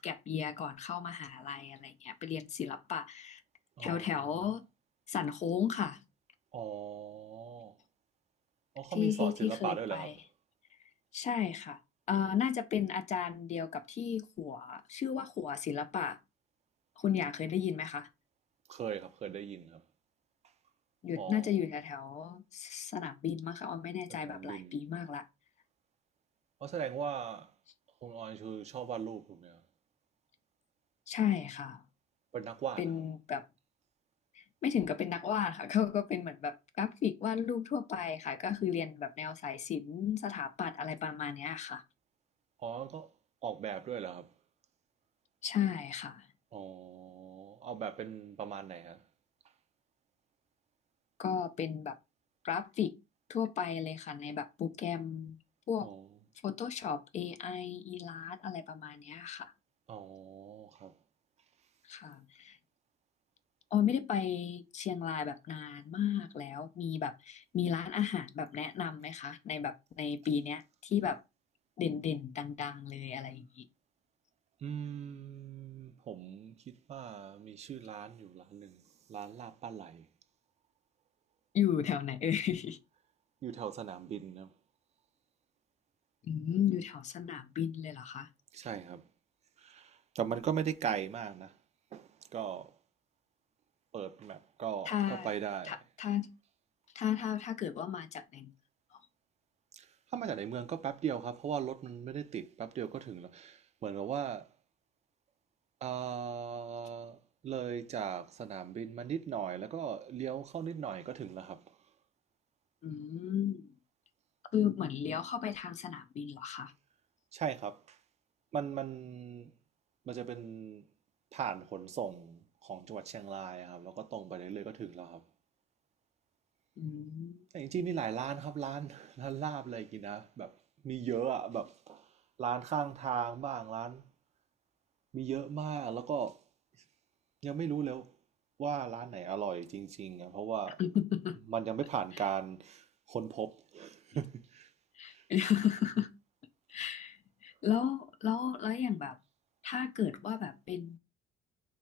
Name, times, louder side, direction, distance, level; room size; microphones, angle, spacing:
voice 1, 0.0-3.4 3.8-4.6 5.1-6.0 9.0-10.1 11.1-11.8 12.1-16.2 17.0-18.1 21.0-25.3 31.1-31.8 32.8-33.4 34.4-41.8 45.4-46.3 51.2-52.0 52.4-53.0 53.3-55.4 55.7-55.9 56.4-59.5 61.9-62.6 63.7-71.2 71.8-73.7 81.5-82.8 86.3-88.3 94.9-95.3 95.7-96.3 97.0-98.5 112.8-113.7 114.5-116.7 126.8-127.4 140.8-141.4 145.0-146.1 146.7-147.2 147.4-149.2 149.6-151.0, left 9 dB, 45° left, 0.4 m, -34 dB
voice 2, 3.8-4.3 6.5-7.7 8.8-10.1 18.7-19.8 21.2-21.5 24.1-24.8 26.6-27.5 28.0-29.6 32.3-32.9 42.6-43.1 43.4-44.3 46.5-49.0 55.8-56.1 59.9-60.9 74.6-78.8 79.1-80.1 83.4-84.5 88.5-89.0 89.6-91.6 91.9-92.7 93.9-95.8 99.7-104.5 105.8-111.8 117.3-118.0 118.5-119.5 120.1-120.8 121.3-125.2 127.5-130.6 130.8-132.1 132.4-134.0 135.1-136.4 137.4-138.1 138.6-140.8 141.5-144.7 145.1-145.2, right 8 dB, 40° right, 0.4 m, -38 dB
3.1 x 2.3 x 4.3 m
cardioid pair, 110°, 17 cm